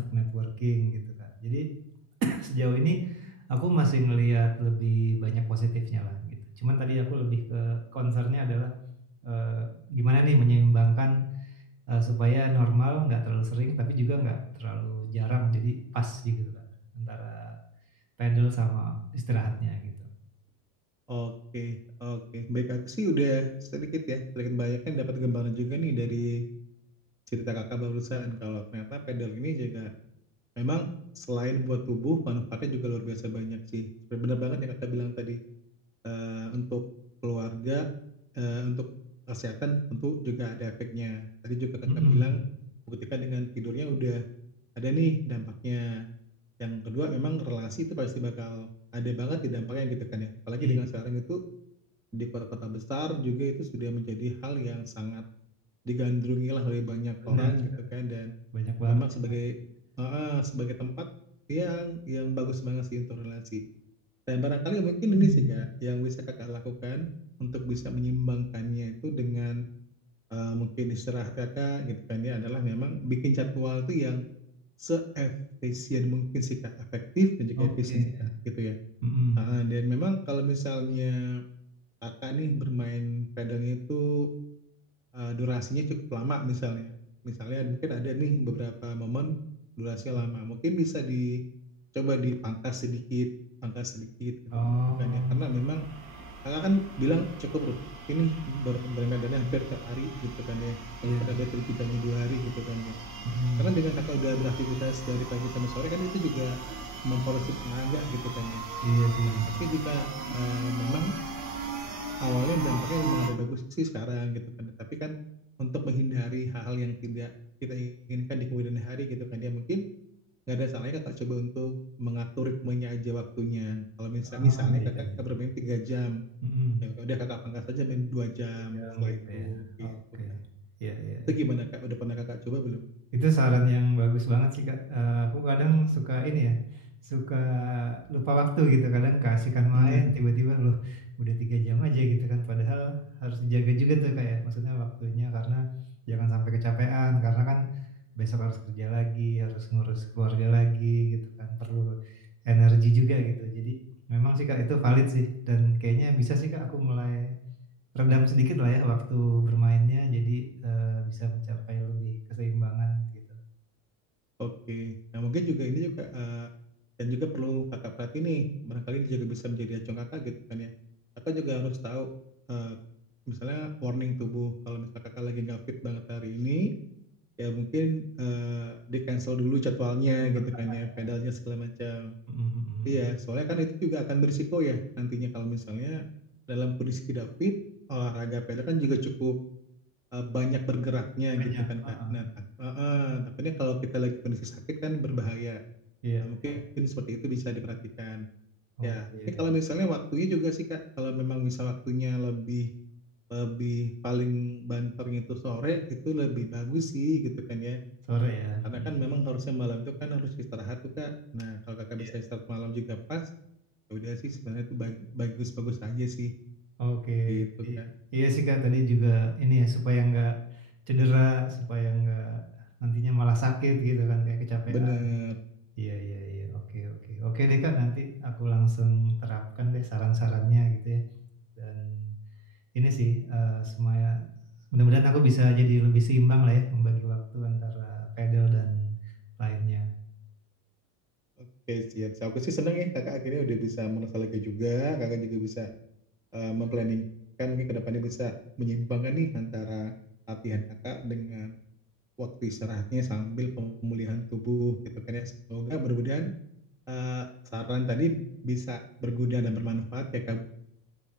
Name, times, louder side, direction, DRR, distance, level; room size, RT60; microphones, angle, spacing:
voice 1, 0.0-1.7 2.2-8.7 9.2-11.2 11.9-16.6 16.9-17.6 18.2-20.1 41.8-42.4 50.6-50.8 57.2-57.6 58.5-59.3 65.1-65.5 77.6-78.3 79.0-79.5 94.5-95.4 101.0-101.4 103.2-103.7 108.8-109.6 124.2-125.2 126.4-126.8 128.7-129.5 129.8-130.4 130.8-131.3 133.1-145.7 146.1-147.7 148.1-152.1 152.4-153.7 154.1-157.3 157.9-163.2 180.9-181.0 182.3-182.9 191.4-192.2 196.0-196.2 196.5-196.6 198.8-199.4 208.1-208.9 212.0-212.1 216.8-217.8 218.1-220.3 220.9-222.4 222.8-225.0 225.8-231.0 231.6-232.1 232.7-234.2 234.7-238.9 239.4-239.9, right 2 dB, 50° right, 3 dB, 1.6 m, -26 dB
voice 2, 21.1-26.4 27.3-29.9 30.6-30.9 31.1-35.4 36.0-36.8 37.2-37.9 38.3-38.8 39.3-41.7 42.0-42.4 42.9-44.2 44.8-46.1 46.6-51.4 52.1-55.2 55.9-58.3 58.9-59.5 60.0-61.0 61.5-63.6 64.3-67.1 67.4-69.6 70.3-74.2 74.8-75.3 75.6-76.8 77.2-78.3 78.6-78.8 79.4-81.4 82.0-84.3 85.1-86.9 87.2-89.4 89.8-91.4 91.9-93.3 93.6-94.3 95.0-95.9 96.4-97.7 98.1-100.8 101.0-102.9 103.6-106.6 107.0-108.6 109.2-111.1 112.2-115.2 115.6-117.3 117.6-119.9 120.5-126.2 126.8-130.0 131.3-132.8 139.7-140.1 164.4-166.5 167.0-170.7 171.3-172.1 172.5-172.8 173.3-174.9 175.2-176.7 177.4-182.1 182.8-186.1 186.5-187.6 187.9-189.4 190.1-192.3 192.6-195.6 196.2-198.3 198.8-202.7 203.3-207.8 208.6-213.2 213.9-216.3 217.3-217.5 217.8-217.9 224.7-225.4 241.4-245.7 246.3-247.0 247.4-249.9 250.3-251.5 252.2-254.8 255.1-256.3 256.9-257.3 257.5-260.4, equal, 10° right, -3 dB, 0.4 m, -31 dB
sound 1, 94.6-113.3, right 3 dB, 70° right, 2.1 m, -39 dB
8.4 x 6.4 x 3.4 m, 0.73 s
supercardioid pair, 145°, 46 cm